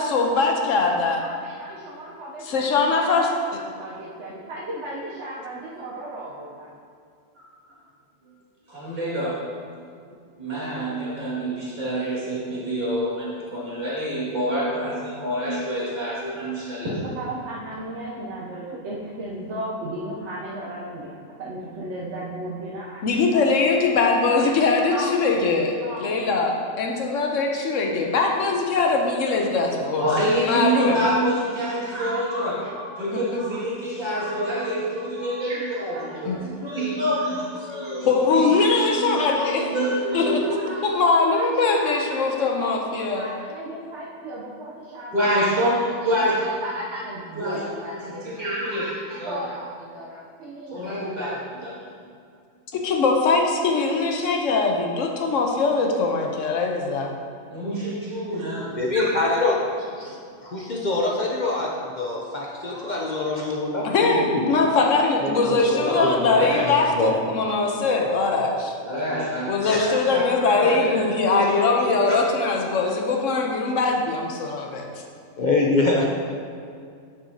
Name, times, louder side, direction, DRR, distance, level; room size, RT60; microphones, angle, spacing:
voice 1, 0.0-1.2 2.5-3.3 23.0-31.0 33.1-33.4 36.2-36.4 38.1-39.6 40.1-40.2 40.8-43.3 52.7-57.1 63.8-68.7 69.5-74.9, left 3 dB, 65° left, 1 dB, 1.1 m, -22 dB
voice 2, 0.8-6.7 16.9-23.4 23.7-23.8 24.3-25.1 25.8-26.2 30.7-31.1 31.8-33.0 33.3-33.6 34.1-36.5 37.3-38.1 38.5-39.0 40.1-41.0 41.3-41.5 41.8-45.5 46.0-46.3 46.6-48.2 48.7-51.1, right 1 dB, 60° right, -5 dB, 1.0 m, -36 dB
voice 3, 8.7-9.4 10.4-17.0 30.0-32.5 33.0-38.1 38.3-40.4 45.1-46.6 47.4-47.6 47.9-48.9 49.2-49.4 50.7-52.1 57.5-59.1 65.7-66.6 68.8-71.0 71.3-72.2, equal, 30° right, -8 dB, 2.1 m, -27 dB
voice 4, 58.6-64.5 65.2-66.3 66.6-67.2 69.6-69.8 75.4-76.0, left 2 dB, 50° left, -2 dB, 0.5 m, -25 dB
9.2 x 6.5 x 2.7 m, 2.3 s
omnidirectional pair, 1.5 m